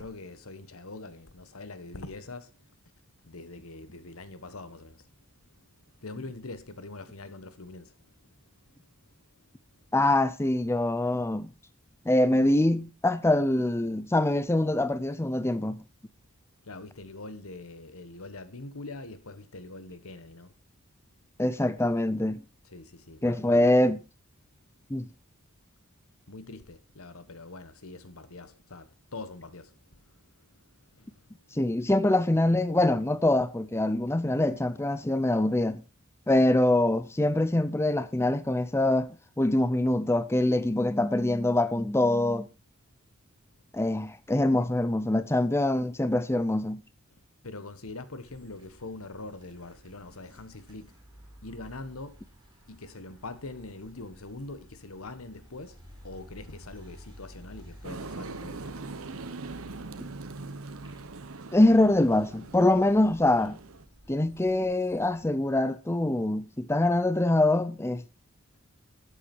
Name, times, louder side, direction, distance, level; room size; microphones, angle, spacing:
voice 1, 0.0-2.6 3.2-5.1 6.0-8.0 16.6-20.5 22.6-23.6 26.3-29.8 30.9-31.3 47.4-50.9 51.4-52.2 52.7-55.8 56.0-59.5 64.0-64.2, left 2 dB, 85° left, 1.4 m, -43 dB
voice 2, 9.9-11.5 12.1-15.8 21.4-22.4 23.2-24.0 24.9-25.1 31.5-35.8 36.3-42.5 43.7-46.8 61.5-63.6 64.1-68.0, left 1 dB, 10° left, 0.5 m, -24 dB
sound 1, 48.2-65.3, equal, 20° right, 7.5 m, -53 dB
sound 2, 57.8-63.9, right 3 dB, 75° right, 1.0 m, -41 dB
13.0 x 8.7 x 4.5 m
head